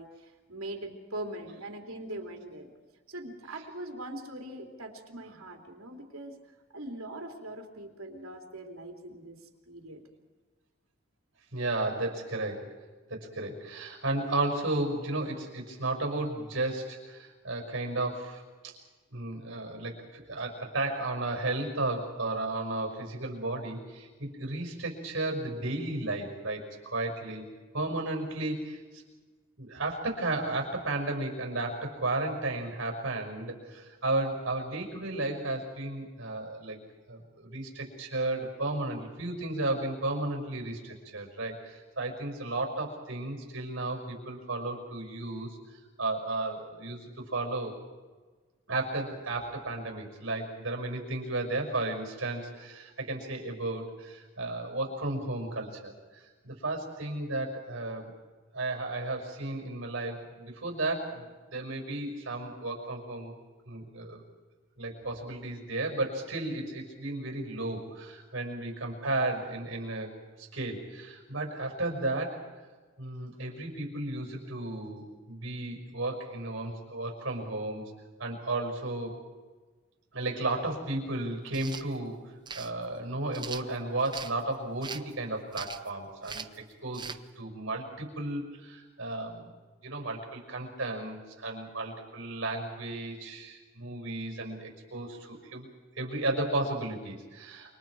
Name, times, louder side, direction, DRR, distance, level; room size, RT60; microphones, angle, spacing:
voice 1, 0.0-2.7 3.1-6.4 6.7-10.0, right 1 dB, 85° right, 2 dB, 3.3 m, -41 dB
voice 2, 11.5-12.7 13.1-18.8 19.1-27.4 27.7-29.0 29.6-36.8 37.1-47.7 48.7-58.1 58.5-63.3 63.7-64.2 64.8-70.1 70.4-72.4 73.0-77.9 78.2-79.1 80.1-89.5 89.8-95.7 96.0-97.8, right 2 dB, 65° right, 3 dB, 5.6 m, -34 dB
sound 1, 81.5-81.9 82.5-82.7 83.3-84.3 84.8-85.1 85.5-85.9 86.2-86.6 86.9-87.2, right 6 dB, 20° right, 0.7 m, -40 dB
28.5 x 25.5 x 4.8 m, 1.3 s
head